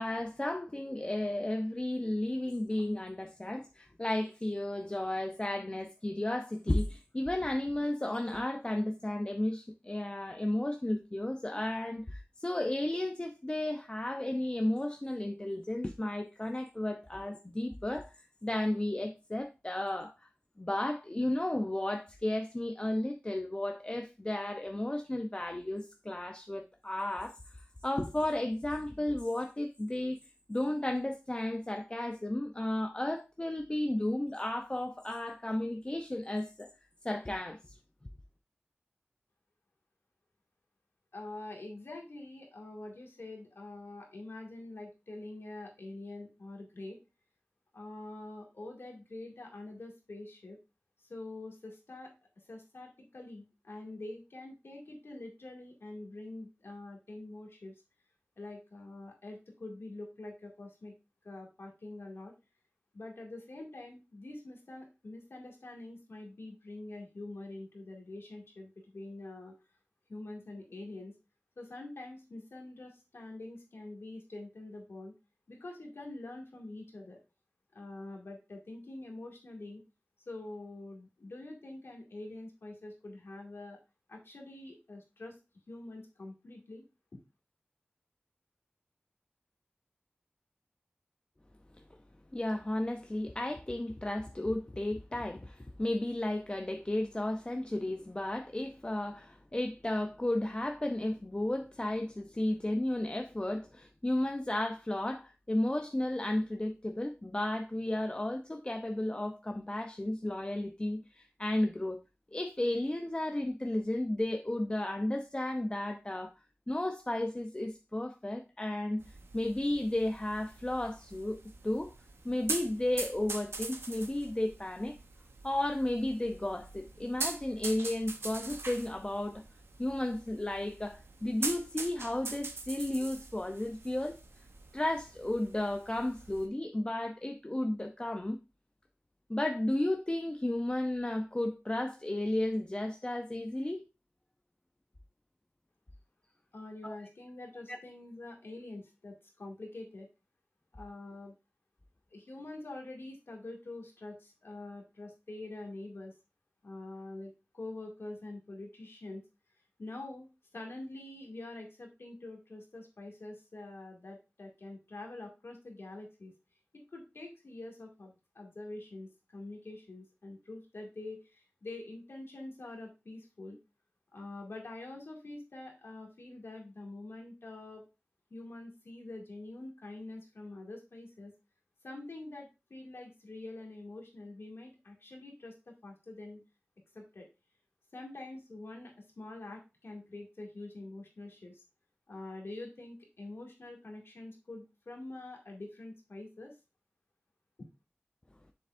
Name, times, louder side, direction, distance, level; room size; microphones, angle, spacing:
voice 1, 0.0-20.3 20.6-30.2 30.5-36.7 37.0-37.8 92.3-112.0 112.3-116.3 116.7-119.0 119.3-121.9 122.2-125.0 125.4-129.4 129.8-134.2 134.7-138.4 139.3-143.8 146.8-147.0 147.7-147.8, left 1 dB, 25° left, 0.6 m, -33 dB
voice 2, 41.1-47.0 47.7-50.6 51.0-57.8 58.4-60.9 61.2-62.3 62.9-69.5 70.1-71.1 71.6-75.1 75.5-77.2 77.7-79.8 80.3-83.8 84.1-85.3 85.7-86.8 146.5-150.1 150.7-151.3 152.1-156.1 156.6-159.2 159.8-160.3 160.5-166.3 166.7-173.6 174.1-177.8 178.3-181.3 181.8-185.5 185.8-186.4 186.9-187.3 187.9-191.6 192.1-196.6 197.6-197.7, left 2 dB, 85° left, 2.2 m, -45 dB
sound 1, 119.0-136.5, right 3 dB, 85° right, 0.8 m, -43 dB
7.0 x 6.9 x 2.6 m
wide cardioid pair, 55°, 4 cm